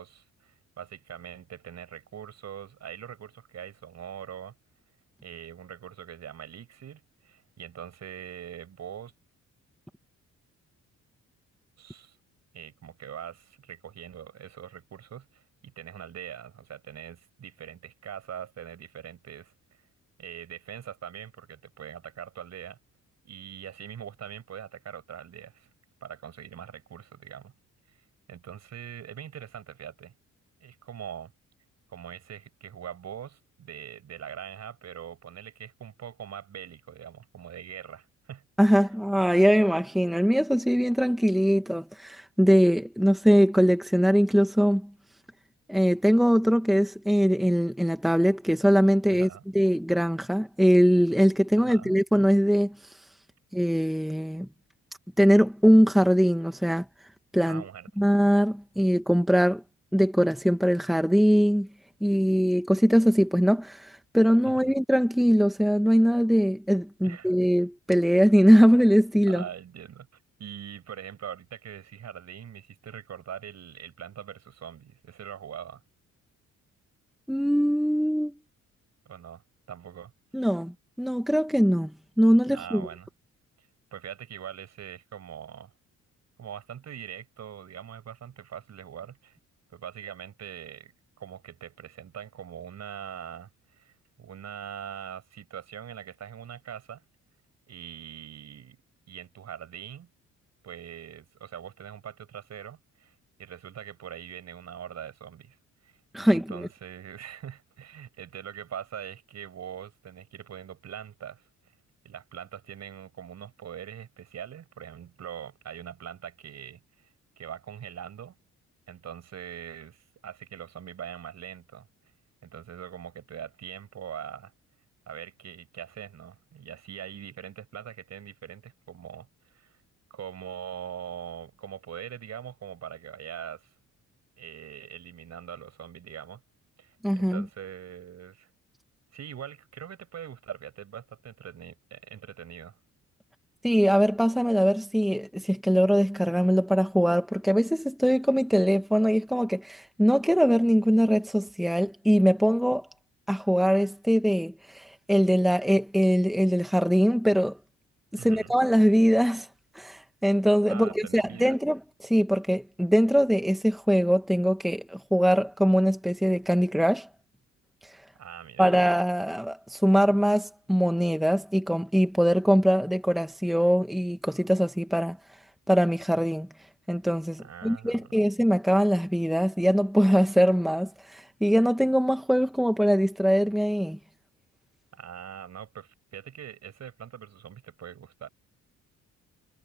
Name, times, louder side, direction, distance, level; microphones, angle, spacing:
voice 1, 0.0-4.5 5.2-9.1 11.8-12.2 12.5-19.5 20.2-22.8 23.2-25.7 26.0-27.5 28.3-30.1 30.6-31.3 31.9-38.4 49.1-49.4 51.6-51.9 57.5-58.1 64.5-64.7 67.0-67.3 69.3-70.1 70.4-75.8 79.1-79.4 79.7-80.1 82.5-83.1 83.9-85.7 86.4-89.4 89.7-90.9 91.2-93.5 93.8-93.9 94.2-97.0 97.7-98.8 99.1-100.1 100.6-103.1 103.4-105.6 105.8-105.9 106.2-111.4 112.0-117.1 117.4-118.4 118.9-121.9 122.4-124.5 125.1-129.8 130.1-133.7 134.4-136.4 136.8-138.5 139.1-142.8 158.2-158.5 160.7-161.6 168.2-168.8 177.4-178.3 184.9-188.3, right 9 dB, 60° right, 7.4 m, -42 dB
voice 2, 38.6-44.9 45.7-49.3 49.5-52.7 53.5-54.5 55.2-56.8 57.3-57.6 58.0-59.6 59.9-61.7 62.0-69.4 77.3-78.3 80.3-81.9 82.2-82.9 106.1-106.7 137.0-137.4 143.6-152.9 153.3-157.6 158.2-159.5 159.7-167.1 168.6-175.2 175.7-176.5 176.9-184.0, equal, ahead, 1.6 m, -22 dB
cardioid pair, 90°, 30 cm